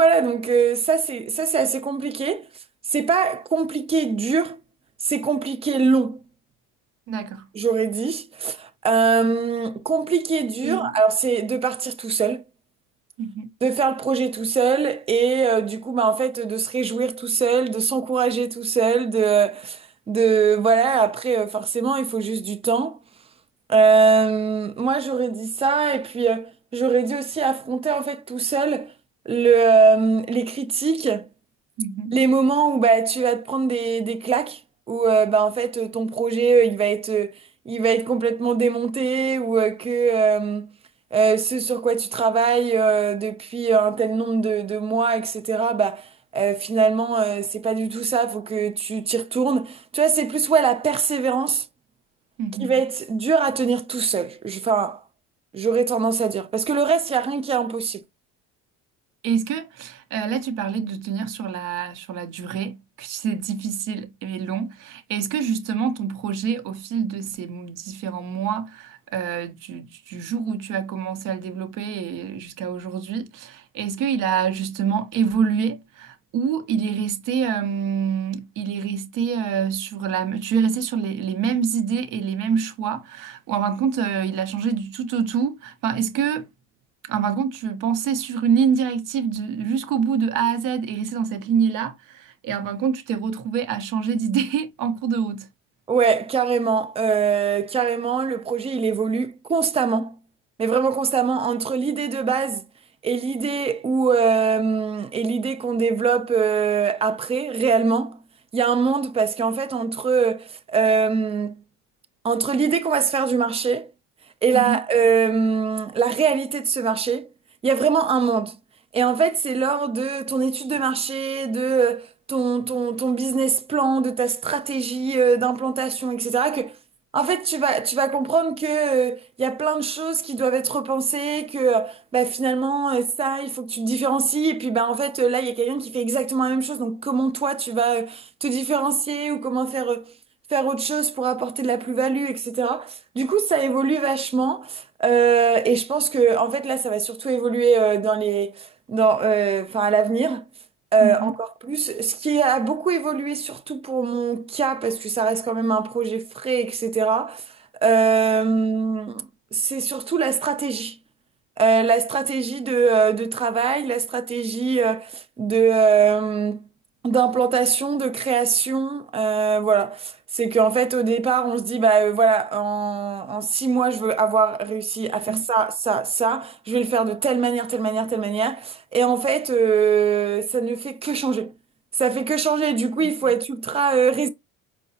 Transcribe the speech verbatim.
Voilà, donc euh, ça c'est ça c'est assez compliqué. C'est pas compliqué dur, c'est compliqué long, D'accord. j'aurais dit. Euh, compliqué dur, Et- alors c'est de partir tout seul, Mhm. de faire le projet tout seul et euh, du coup bah en fait de se réjouir tout seul, de s'encourager tout seul, de de voilà, après euh, forcément il faut juste du temps. Euh, moi, j'aurais dit ça, et puis euh, j'aurais dit aussi affronter en fait tout seul le, euh, les critiques, Mhm. les moments où bah, tu vas te prendre des, des claques, où euh, bah, en fait ton projet euh, il va être, euh, il va être complètement démonté, ou euh, que euh, euh, ce sur quoi tu travailles euh, depuis un tel nombre de, de mois, et cetera, bah, euh, finalement, euh, c'est pas du tout ça, faut que tu t'y retournes. Tu vois, c'est plus ouais, la persévérance qui va Mhm. être dur à tenir tout seul. Je- Enfin, j'aurais tendance à dire. Parce que le reste, il n'y a rien qui est impossible. Et est-ce que, euh, là, tu parlais de tenir sur la, sur la durée, que c'est difficile et long. Et est-ce que justement ton projet, au fil de ces m- différents mois, euh, du, du jour où tu as commencé à le développer et jusqu'à aujourd'hui, est-ce qu'il a justement évolué ou il est resté, euh, il est resté euh, sur la, tu es resté sur les, les mêmes idées et les mêmes choix, ou en fin de compte, euh, il a changé du tout au tout? Enfin, est-ce que ah, par contre, tu pensais sur une ligne directive de- jusqu'au bout de A à Z et rester dans cette lignée-là. Et en fin de compte, tu t'es retrouvé à changer d'idée en cours de route. Ouais, carrément. Euh, carrément, le projet, il évolue constamment. Mais vraiment constamment entre l'idée de base et l'idée où, euh, et l'idée qu'on développe euh, après, réellement. Il y a un monde parce qu'en fait, entre, euh, entre l'idée qu'on va se faire du marché et la, Mhm. euh, la réalité de ce marché, il y a vraiment un monde. Et en fait, c'est lors de ton étude de marché, de ton, ton, ton business plan, de ta stratégie euh, d'implantation, et cetera, que, en fait, tu vas, tu vas comprendre que, euh, il y a plein de choses qui doivent être repensées, que, euh, bah, finalement, euh, ça, il faut que tu te différencies. Et puis, bah, en fait, euh, là, il y a quelqu'un qui fait exactement la même chose. Donc, comment toi, tu vas euh, te différencier ou comment faire euh, faire autre chose pour apporter de la plus-value, et cetera. Du coup, ça évolue vachement. Euh, et je pense que, en fait, là, ça va surtout évoluer euh, dans les, dans, euh, enfin, à l'avenir, euh, Mhm. encore plus. Ce qui a beaucoup évolué, surtout pour mon cas, parce que ça reste quand même un projet frais, et cetera. euh, c'est surtout la stratégie. Euh, la stratégie de, euh, de travail, la stratégie euh, de, euh, d'implantation, de création. Euh, voilà. C'est qu'en fait, au départ, on se dit, bah euh, voilà, en, en six mois, je veux avoir réussi à faire ça, ça, ça. Je vais le faire de telle manière, telle manière, telle manière. Et en fait, euh, ça ne fait que changer. Ça fait que changer. Du coup, il faut être ultra euh,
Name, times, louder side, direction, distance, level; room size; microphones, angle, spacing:
voice 1, 0.0-2.5 2.9-4.6 5.0-6.2 7.5-12.4 13.6-23.0 23.7-28.9 29.3-31.3 32.1-34.6 34.9-37.3 37.7-40.7 41.1-51.7 52.6-55.0 55.5-58.0 95.9-100.2 100.6-102.6 103.0-108.2 108.5-111.6 112.2-113.9 114.4-117.3 117.6-118.6 118.9-126.8 127.1-140.1 140.5-150.4 150.9-157.4 157.8-161.0 161.6-166.6 167.0-181.5 182.0-184.3, right 5 dB, 20° right, 0.3 m, -22 dB
voice 2, 7.1-7.5 10.6-10.9 13.2-13.5 31.8-32.1 52.4-52.7 59.2-86.4 87.0-95.5 114.5-114.8 151.0-151.3 175.3-175.4, right 7 dB, 65° right, 0.8 m, -26 dB
4.6 x 2.2 x 2.7 m
supercardioid pair, 110°, 35 cm